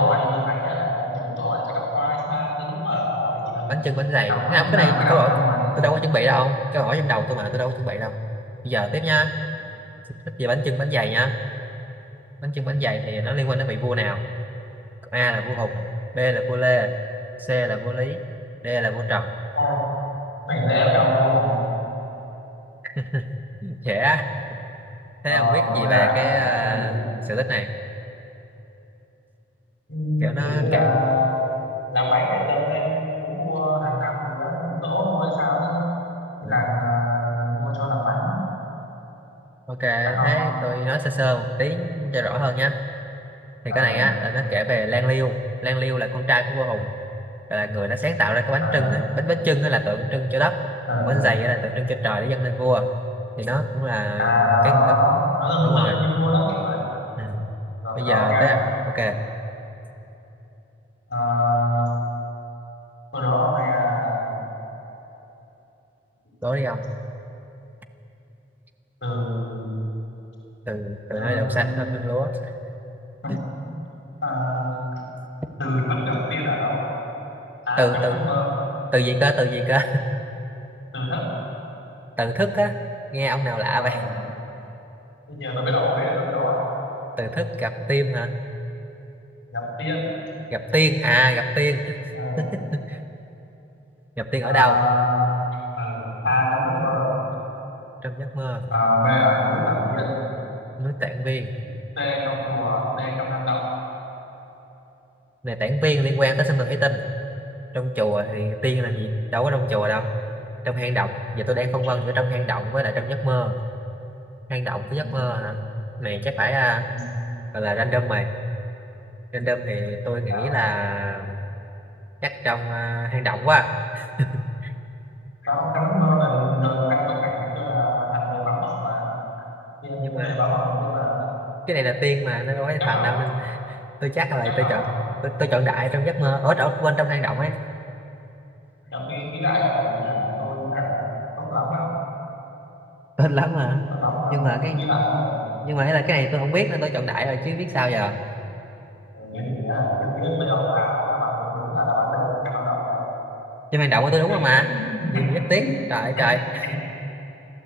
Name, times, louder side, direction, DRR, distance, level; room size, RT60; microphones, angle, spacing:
voice 1, 0.0-3.8 4.3-5.8 19.5-19.8 20.5-21.6 25.3-27.1 29.9-31.5 31.9-35.8 36.4-38.4 40.0-40.4 43.7-44.0 48.6-48.9 50.9-51.2 54.2-56.9 57.8-58.5 61.1-61.9 63.1-64.3 69.0-69.7 71.1-71.7 73.2-73.7 74.2-74.7 75.6-76.9 77.7-78.5 80.9-81.2 83.8-84.1 85.3-86.6 89.5-90.1 92.1-92.5 94.4-95.4 95.8-97.1 98.7-100.1 102.0-103.6 115.0-115.2 116.9-117.0 120.3-120.5 125.4-129.1 129.8-131.2 132.8-133.1 134.3-134.8 138.9-141.9 143.9-145.4 149.1-153.0 154.3-154.8 155.1-155.2 155.6-155.7 156.6-156.7, left 1 dB, 85° left, -2 dB, 6.2 m, -23 dB
voice 2, 3.7-5.3 5.8-8.2 8.6-9.3 10.4-11.4 12.4-14.2 15.1-15.9 16.1-16.9 17.5-18.2 18.6-19.3 22.8-23.3 23.6-24.2 24.5-24.6 25.2-27.7 30.2-30.8 36.4-36.6 39.7-42.7 43.6-46.9 47.5-50.5 51.0-52.9 53.4-55.0 55.6-56.0 57.2-57.5 57.9-59.2 66.4-66.8 70.7-72.3 73.3-73.4 77.8-78.2 78.9-80.1 82.2-82.7 83.1-84.0 87.2-88.3 90.5-92.0 92.4-93.0 94.2-94.8 98.0-98.7 100.8-101.5 105.4-107.0 107.7-110.1 110.6-113.6 114.5-115.6 116.0-116.9 117.5-118.3 119.3-121.4 122.2-123.7 123.9-124.7 130.0-130.5 131.7-133.8 134.0-137.6 143.2-143.9 144.3-144.9 145.1-145.3 145.6-148.2 153.7-154.8 155.1-155.6 155.9-156.7, right 1 dB, 10° right, 6 dB, 1.1 m, -23 dB
28.5 x 12.0 x 8.3 m, 3.0 s
head